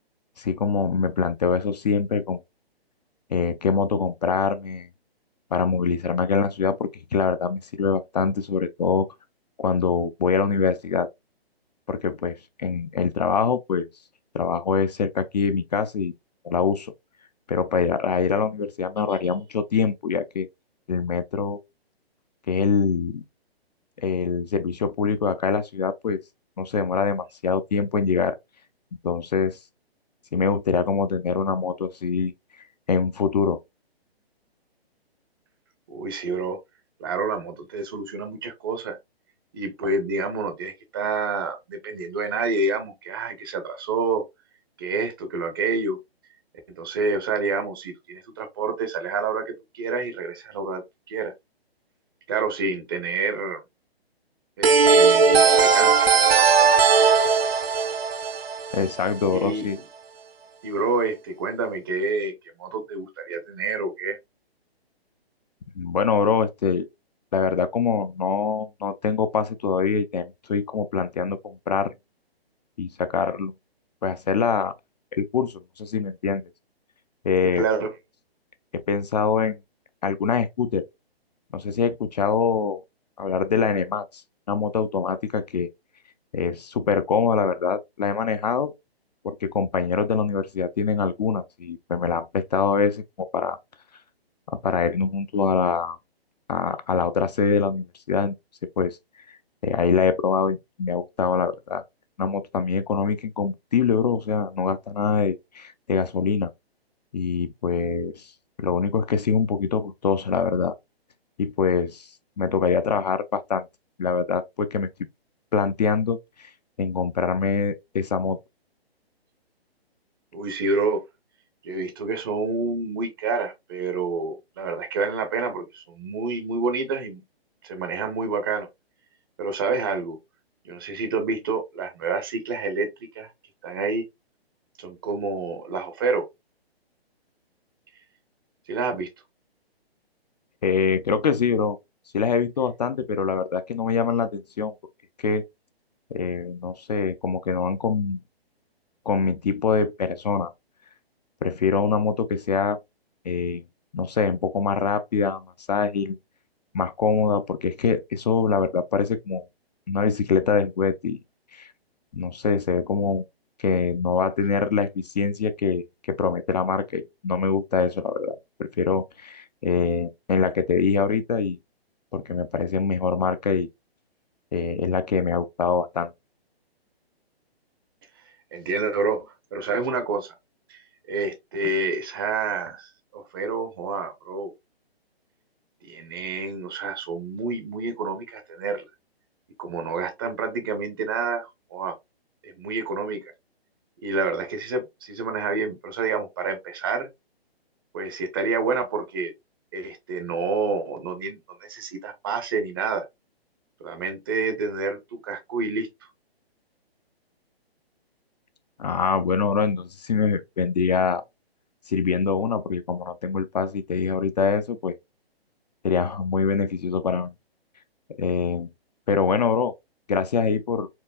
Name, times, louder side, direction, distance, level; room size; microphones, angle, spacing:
voice 1, 0.4-2.4 3.3-4.9 5.5-9.1 9.6-11.1 11.9-13.9 14.3-16.1 16.4-16.9 17.5-20.5 20.9-21.6 22.5-23.2 24.0-26.2 26.6-28.4 29.0-29.6 30.3-32.3 32.9-33.6 58.7-59.8 65.8-66.9 67.3-71.9 72.8-73.5 74.0-74.7 75.1-76.4 77.2-77.6 78.9-79.6 80.0-80.8 81.5-82.8 83.2-84.2 84.5-85.7 86.3-88.7 89.2-93.0 93.3-93.6 94.6-96.0 96.5-98.3 98.8-99.0 99.3-99.4 99.6-101.8 102.2-106.5 107.1-108.3 108.6-110.7 111.4-112.1 112.4-113.7 114.0-114.9 115.5-116.5 116.8-118.4 140.6-141.8 142.1-144.7 145.2-145.4 146.1-148.2 149.1-150.5 151.4-152.8 153.3-153.6 153.9-156.2 156.7-159.4 159.9-161.2 161.5-161.7 162.1-163.2 163.6-168.3 168.8-171.6 172.1-173.7 174.5-176.1 208.8-211.2 211.9-214.9 215.8-217.3 218.2-218.7 219.1-219.7 220.1-220.9, left 6 dB, 40° left, 0.4 m, -24 dB
voice 2, 35.9-36.6 37.0-39.0 39.5-44.2 44.8-46.0 46.7-50.8 51.1-51.3 52.3-53.6 54.6-56.1 59.3-59.7 60.6-62.3 62.6-64.2 77.6-77.9 120.3-121.0 121.6-127.2 127.6-128.7 129.4-130.2 130.6-132.9 133.1-133.3 133.6-134.0 134.8-136.2 138.7-139.1 178.5-180.3 180.7-180.8 181.1-184.5 185.8-188.8 189.6-191.9 192.4-193.3 194.0-197.1 197.9-199.3 199.7-203.1 203.8-205.9, right 4 dB, 20° right, 0.5 m, -28 dB
sound 1, 54.6-59.3, right 5 dB, 70° right, 0.8 m, -18 dB
4.5 x 3.2 x 2.3 m
hypercardioid pair, 145°, 31 cm